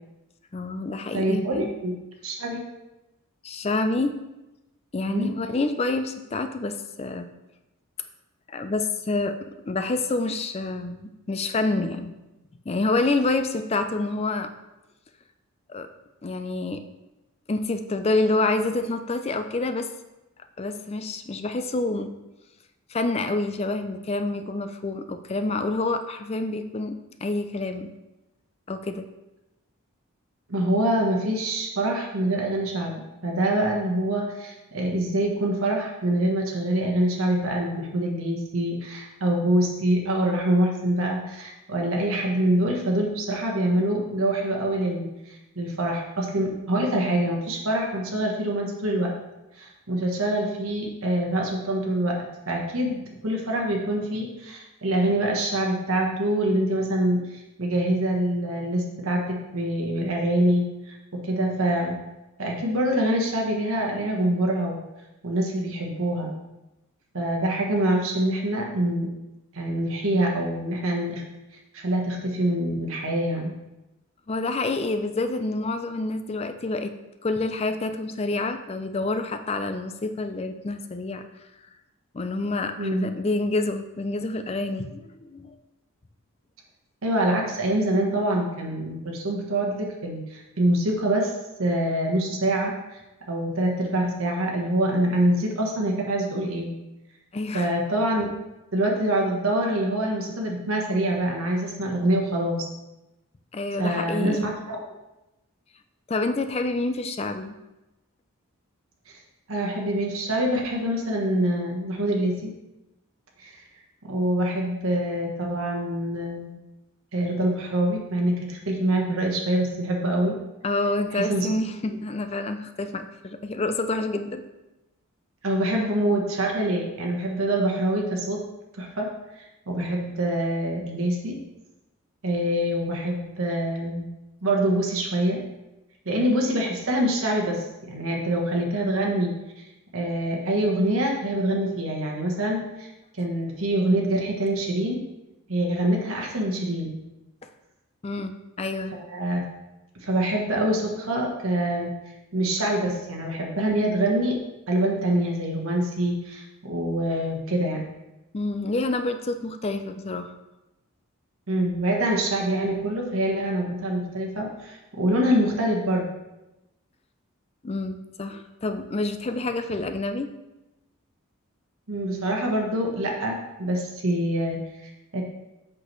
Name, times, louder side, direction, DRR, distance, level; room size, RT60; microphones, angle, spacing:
voice 1, 0.5-1.7 3.4-4.2 4.9-7.3 8.5-12.1 12.7-14.5 15.7-15.9 16.2-16.8 17.5-19.9 20.6-22.1 22.9-27.9 28.7-29.1 74.3-76.9 77.2-81.3 82.1-85.6 97.3-97.7 103.5-104.5 106.1-107.6 120.6-124.5 148.0-149.0 158.3-160.3 167.6-170.3, left 2 dB, 30° left, 8 dB, 0.4 m, -28 dB
voice 2, 1.1-1.9 2.2-2.6 5.0-5.3 30.5-45.1 45.6-49.1 49.6-52.2 52.5-62.0 62.4-64.8 65.2-66.3 67.1-69.1 69.5-71.2 71.7-73.5 82.8-83.0 87.0-91.3 91.6-93.0 93.3-96.7 97.5-98.3 98.7-102.6 103.8-104.8 109.5-112.5 113.4-113.5 114.0-116.6 117.1-120.3 121.1-121.5 125.4-128.4 128.8-129.1 129.7-131.4 132.2-134.1 134.4-135.4 136.0-139.3 139.6-139.7 139.9-142.9 143.2-145.0 145.5-146.9 148.9-149.4 150.0-151.9 152.3-154.3 154.7-157.8 161.5-166.0 171.9-175.2, right 1 dB, 70° right, 0 dB, 1.2 m, -25 dB
7.7 x 5.9 x 3.1 m, 0.97 s
head